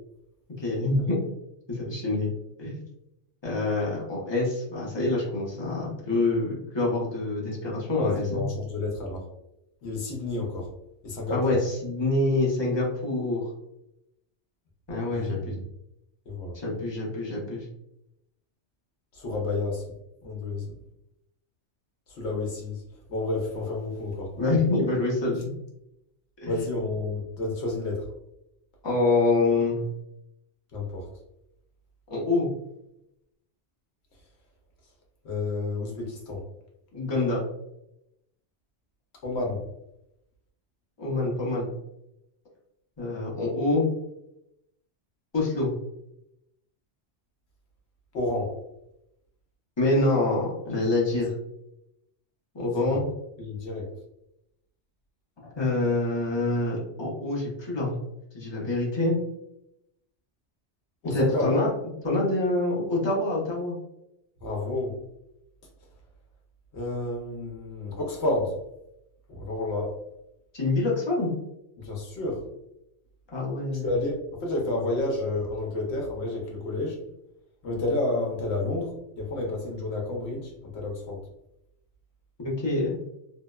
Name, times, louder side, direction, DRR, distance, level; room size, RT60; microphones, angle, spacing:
voice 1, 0.6-1.2 1.7-2.3 2.6-2.8 3.4-8.4 11.3-13.5 14.9-15.5 16.5-17.6 24.4-25.5 26.4-26.5 28.8-29.8 32.1-32.5 36.9-37.4 41.0-41.7 43.0-43.9 45.3-45.7 49.8-51.3 52.5-53.0 55.6-58.0 58.3-59.2 61.1-61.7 62.0-63.8 70.5-71.3 73.3-73.9 82.4-83.0, left 2 dB, 30° left, -4 dB, 0.6 m, -26 dB
voice 2, 8.0-9.2 9.8-10.7 11.0-11.6 15.1-15.6 16.3-16.6 19.1-19.9 20.2-20.7 22.1-22.8 23.1-24.3 26.4-28.1 30.7-31.1 35.2-36.4 39.2-39.6 48.1-48.5 52.8-53.0 53.4-53.8 61.0-61.5 64.4-64.9 66.7-68.5 69.3-69.9 71.8-72.4 73.7-77.0 77.6-81.2, left 2 dB, 70° left, -1 dB, 0.9 m, -30 dB
2.8 x 2.0 x 2.2 m, 0.84 s
omnidirectional pair, 1.2 m